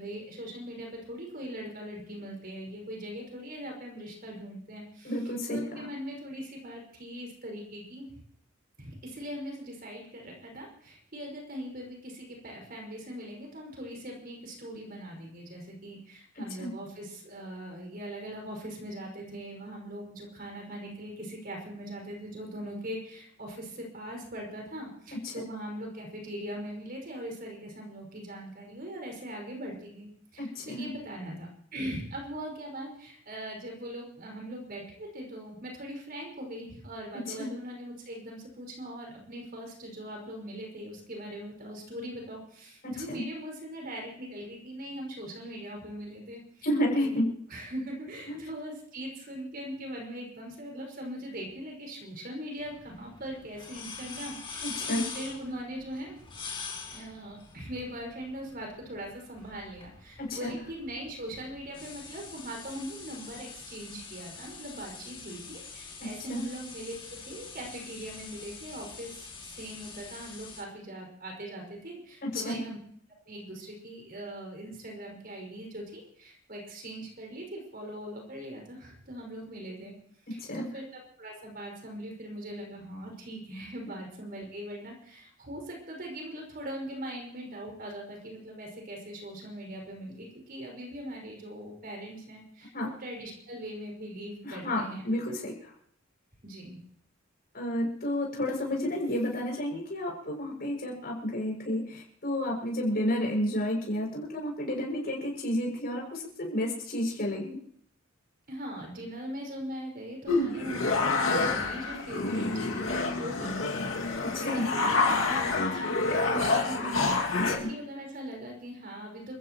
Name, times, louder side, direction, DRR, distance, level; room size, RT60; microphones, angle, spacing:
voice 1, 0.0-5.1 5.5-8.2 8.8-46.7 47.0-56.2 56.9-72.8 73.3-79.9 80.3-95.0 96.4-96.8 108.5-119.3, equal, 50° right, 0 dB, 5.7 m, -41 dB
voice 2, 5.0-5.6 16.6-16.7 25.2-25.3 30.4-30.9 37.4-37.5 42.8-43.2 46.6-47.3 48.3-48.4 54.6-55.0 60.2-60.5 66.3-66.4 72.3-72.6 80.4-80.7 92.7-92.9 94.4-95.7 97.5-107.6 114.3-114.7 117.4-117.7, left 1 dB, 50° left, -1 dB, 6.8 m, -31 dB
sound 1, 52.6-70.6, left 5 dB, 30° left, 4.3 m, -44 dB
sound 2, 110.3-117.6, left 3 dB, 80° left, 2.3 m, -28 dB
30.0 x 15.0 x 3.1 m, 0.66 s
head